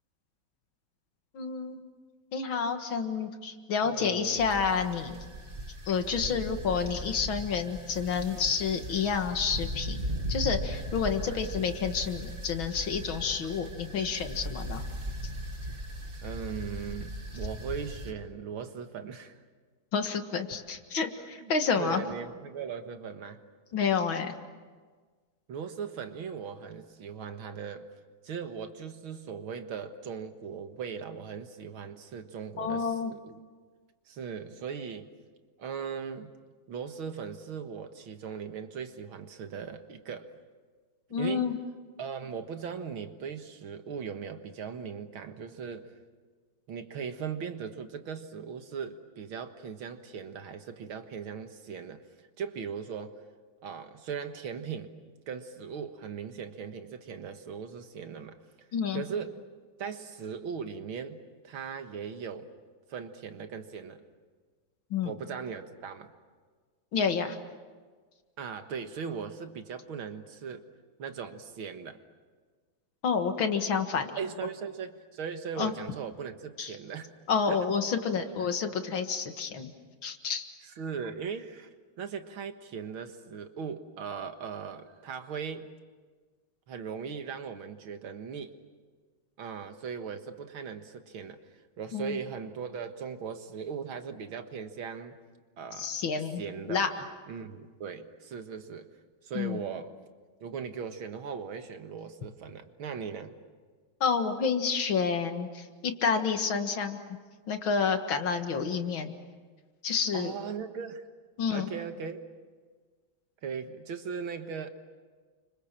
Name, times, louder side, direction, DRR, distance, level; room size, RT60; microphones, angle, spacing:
voice 1, 1.3-1.8 2.3-5.2 5.9-14.8 19.9-22.0 23.7-24.3 32.6-33.1 41.1-41.5 58.7-59.0 64.9-65.1 66.9-67.4 73.0-74.1 75.6-75.7 76.6-76.7 77.3-79.7 80.0-80.5 91.9-92.2 95.8-96.4 96.7-96.9 99.3-99.6 104.0-107.0 107.5-109.1 109.8-110.3 111.4-111.7, left 6 dB, 70° left, 6 dB, 2.5 m, -29 dB
voice 2, 3.8-4.4 11.2-11.4 16.2-19.4 21.4-23.4 25.5-27.9 28.2-33.4 34.1-35.1 35.6-36.3 36.7-40.3 41.2-41.5 42.0-45.9 46.7-53.2 53.6-54.9 55.3-58.7 58.9-59.3 59.8-61.2 61.4-62.5 62.9-64.0 65.0-66.1 68.4-70.6 71.0-72.0 74.2-77.1 77.5-77.7 80.6-81.7 82.0-85.7 86.7-88.6 89.4-91.4 91.8-95.2 95.6-96.0 96.4-96.9 97.3-98.9 99.2-99.9 100.4-103.4 110.1-111.1 111.5-112.2 113.4-114.7, right 6 dB, 80° right, 7 dB, 2.3 m, -39 dB
sound 1, 4.4-18.1, equal, 25° right, 1.9 m, -38 dB
30.0 x 25.5 x 7.5 m, 1.5 s
omnidirectional pair, 2.2 m